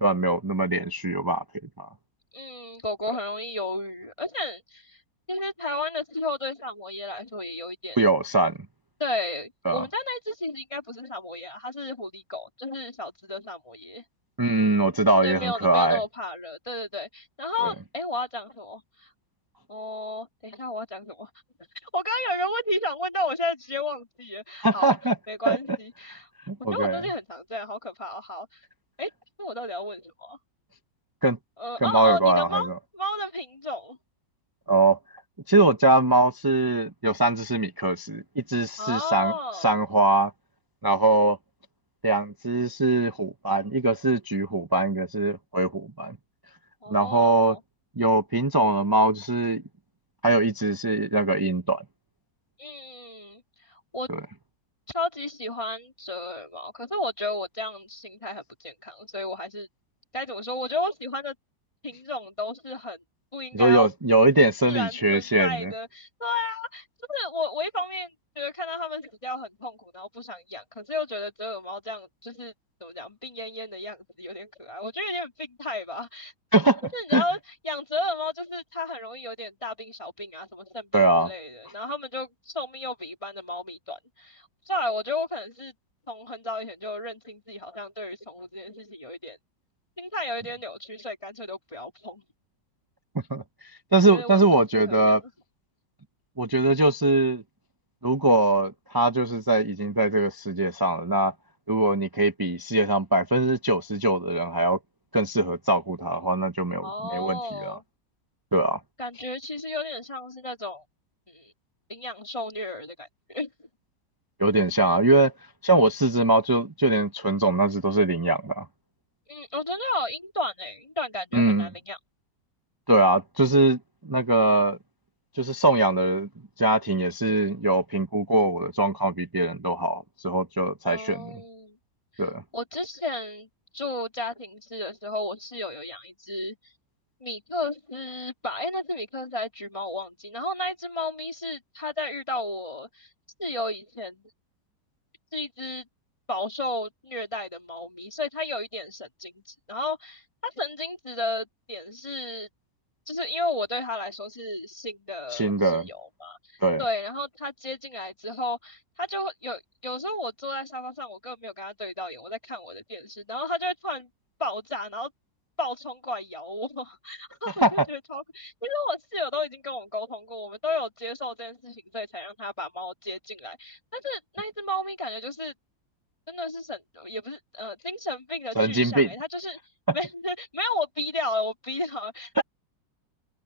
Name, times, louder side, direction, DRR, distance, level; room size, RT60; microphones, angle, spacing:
voice 1, 0.0-1.4 1.8-1.9 8.0-8.6 9.6-9.8 14.4-16.0 17.6-17.7 24.6-25.1 25.5-25.6 26.5-27.0 31.2-31.4 31.8-32.7 34.7-35.0 35.5-39.3 39.6-40.3 40.8-41.4 42.0-46.2 46.9-47.6 48.0-49.6 50.2-51.8 54.1-54.2 63.5-65.7 76.5-76.8 77.1-77.2 80.9-81.3 93.3-93.4 93.9-95.2 96.4-97.4 98.0-101.3 101.7-104.8 105.1-107.8 108.5-108.8 114.4-115.3 115.6-118.7 121.3-121.7 122.9-123.8 124.0-124.8 125.3-126.3 126.6-131.3 132.2-132.4 155.3-155.9 156.6-156.8 167.6-167.8 178.5-179.1 179.9-180.0 182.4-182.5, right 2 dB, 30° right, 0.4 m, -22 dB
voice 2, 2.3-5.0 5.3-8.0 9.0-14.0 15.2-19.1 19.7-21.3 21.8-25.0 25.3-26.2 26.6-28.6 29.0-29.1 29.4-30.4 31.6-34.0 38.8-39.8 46.8-47.6 52.6-53.4 53.7-54.1 54.9-59.7 60.1-61.4 61.8-63.0 63.3-63.9 64.6-68.1 68.4-72.5 72.8-76.3 76.9-77.4 77.6-85.7 86.1-89.4 90.0-92.2 94.1-95.1 106.8-107.8 109.0-110.8 111.3-111.5 111.9-113.5 119.3-122.0 130.9-131.8 132.2-133.5 133.7-136.6 137.2-143.1 143.4-144.2 145.3-145.9 146.3-152.5 153.1-156.4 156.8-164.1 164.4-165.1 165.6-175.5 176.3-179.6 179.9-182.4, left 2 dB, 15° left, 3.7 m, -33 dB
open air
omnidirectional pair, 2.0 m